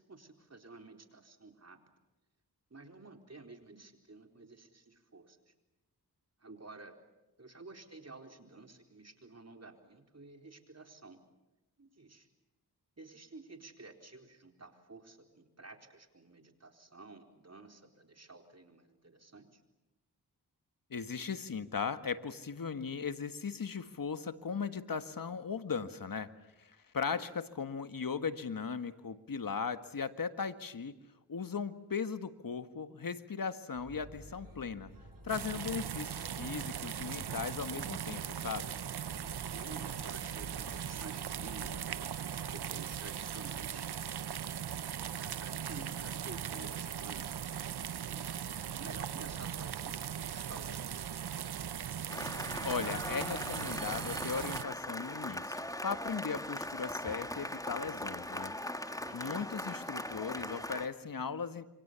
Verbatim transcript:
Eu consigo fazer uma meditação rápida, mas não manter a mesma disciplina com exercício de forças. Agora, eu já gostei de aulas de dança que misturam alongamento e respiração. Me diz, existem jeitos criativos de juntar força com práticas como meditação ou dança para deixar o treino mais interessante? Existe sim, tá? É possível unir exercícios de força com meditação ou dança, né? Práticas como yoga dinâmico, pilates e até tai chi usam o peso do corpo, respiração e atenção plena, trazendo benefícios físicos e mentais ao mesmo tempo, tá? Eu não acho isso mais simples do que aqueles tradicionais. Confesso que nunca tentei bastante. É melhor começar sozinho. Olha, é recomendável ter orientação no início, para aprender a postura certa e evitar lesões, né? Muitos instrutores oferecem aulas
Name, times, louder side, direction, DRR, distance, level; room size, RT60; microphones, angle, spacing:
voice 1, 0.0-1.8 2.7-5.5 6.4-7.0 7.4-11.2 11.8-12.3 13.0-19.6 27.1-27.4 39.2-43.9 44.7-47.3 47.7-48.3 48.7-51.1 59.0-59.4, right 3 dB, 40° right, 5 dB, 4.4 m, -52 dB
voice 2, 20.9-26.3 26.6-30.9 31.3-34.9 35.2-38.7 52.6-58.5 59.1-61.7, left 5 dB, 60° left, 11 dB, 1.7 m, -38 dB
sound 1, 33.7-42.1, equal, 60° right, 7.5 m, -53 dB
sound 2, 35.3-54.6, right 9 dB, 80° right, 1.0 m, -39 dB
Cheering / Applause, 52.1-60.9, left 1 dB, 10° left, 1.9 m, -40 dB
27.5 x 25.0 x 7.0 m, 0.99 s
cardioid pair, 45°, 38 cm